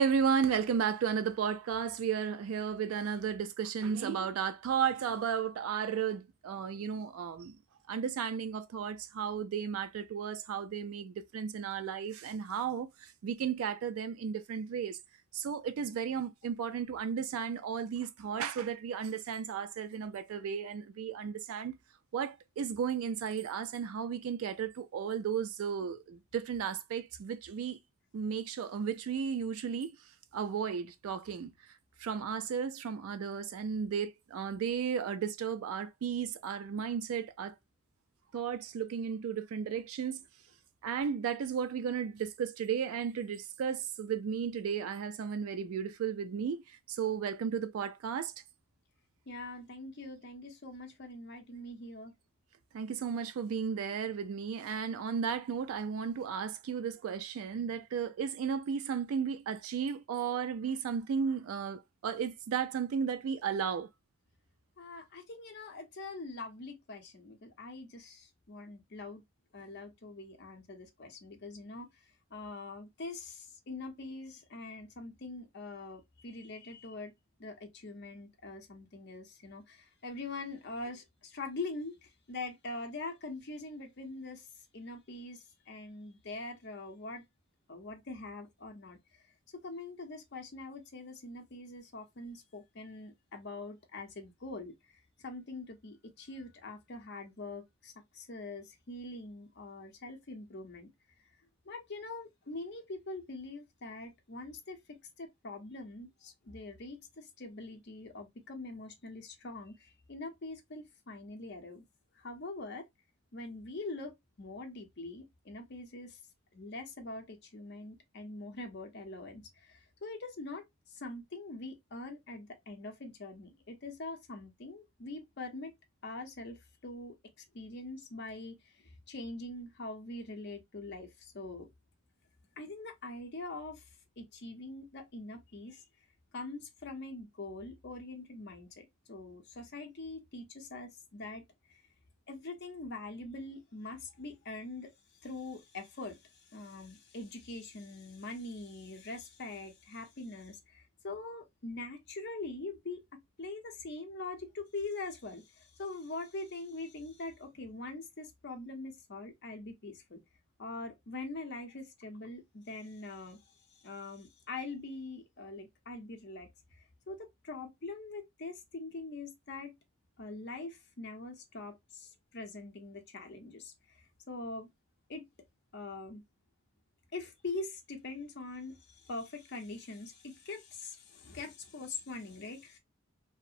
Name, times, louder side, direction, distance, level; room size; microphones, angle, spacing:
voice 1, 0.0-7.6 7.9-15.0 15.3-21.7 22.1-27.8 28.1-30.0 30.3-31.5 32.0-37.5 38.3-40.2 40.8-48.3 52.7-63.9, right 7 dB, 80° right, 0.3 m, -34 dB
voice 2, 49.3-52.1 64.8-69.2 69.5-71.9 72.3-77.1 77.4-84.5 84.7-87.2 87.7-89.0 89.6-94.7 95.2-100.9 101.7-111.8 112.2-112.9 113.3-116.2 116.5-120.6 120.9-125.7 126.0-127.1 127.5-128.6 129.1-131.7 132.6-133.8 134.2-135.8 136.3-141.4 141.7-141.8 142.3-144.9 145.2-146.2 146.5-160.2 160.6-163.4 163.8-166.5 167.1-169.7 170.2-174.0 174.3-174.7 175.1-175.2 175.7-176.2 177.1-182.8, left 2 dB, 50° left, 0.7 m, -43 dB
2.8 x 2.0 x 2.4 m
head